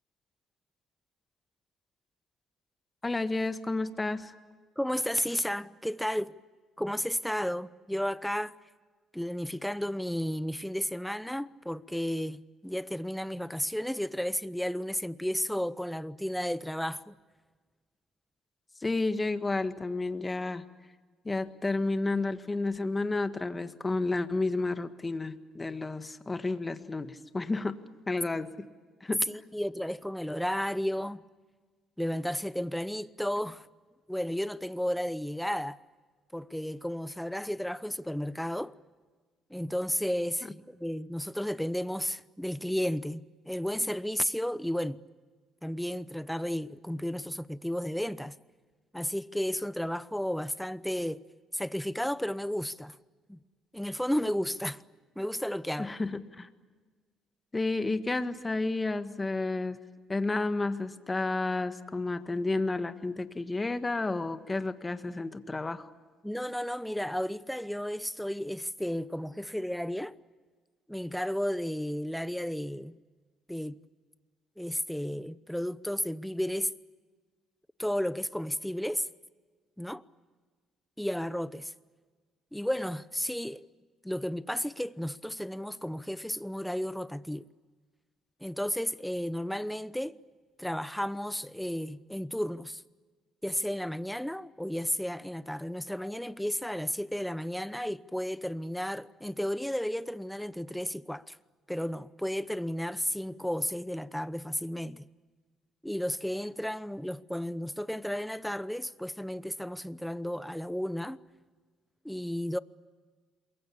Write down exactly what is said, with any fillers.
Hola Jess, ¿cómo estás? ¿Cómo estás, Isa? ¿Qué tal? ¿Cómo has estado? Yo acá planificando mi, mi fin de semana porque ya terminan mis vacaciones y otra vez el día lunes empiezo con la rutina del trabajo. Sí, yo igual también ya, ya terminando el fin de semana otra vez con la misma rutina de los horribles lunes. Bueno, algo así. Sí, y otra vez con el horario, levantarse tempranito. Bueno, yo no tengo hora de llegada porque como sabrás yo trabajo en supermercado. Entonces, eh, nosotros dependemos del cliente, el buen servicio y bueno, también tratar de cumplir nuestros objetivos de ventas. Así es que es un trabajo bastante sacrificado, pero me gusta. En el fondo me gusta, me gusta lo que hago. Sí, ¿y qué haces ahí? ¿Haces, eh, nada más estás como atendiendo a la gente que llega o qué es lo que haces en tu trabajo? No, no, no, mira, ahorita yo estoy este, como jefe de área, me encargo del área de, de este, productos de víveres, todo lo que es comestibles, ¿no? Y abarrotes. Y bueno, sí, lo que me pasa es que nosotros tenemos como jefes un horario rotativo. Entonces, eh, normalmente trabajamos eh, en turnos, ya sea en la mañana o ya sea en la tarde. Nuestra mañana empieza a las siete de la mañana y puede terminar, en teoría debería terminar entre tres y cuatro, pero no, puede terminar cinco o seis de la tarde fácilmente. Y los que entran, los, cuando nos toca entrar en la tarde, supuestamente estamos entrando a la una y dos.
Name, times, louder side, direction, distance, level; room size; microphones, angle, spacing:
voice 1, 3.0-4.3 18.8-20.6 21.2-27.8 28.1-28.7 29.0-29.2 55.8-56.5 57.5-59.8 60.1-65.9, left 3 dB, 20° left, 1.6 m, -31 dB
voice 2, 4.8-6.4 6.8-8.5 9.1-17.2 29.3-31.2 32.0-33.7 34.1-35.8 36.3-38.7 39.5-45.0 45.6-48.4 48.9-51.2 51.5-53.0 53.3-53.4 53.7-54.8 55.2-56.0 66.2-70.2 70.9-73.0 73.5-73.8 74.6-76.7 77.8-79.1 79.8-80.0 81.0-81.7 82.5-83.7 84.0-87.5 88.4-90.2 90.6-92.8 93.4-101.4 101.7-105.1 105.8-111.2 112.0-112.6, equal, 5° left, 0.8 m, -33 dB
27.5 x 22.5 x 8.6 m
cardioid pair, 85°, 0 cm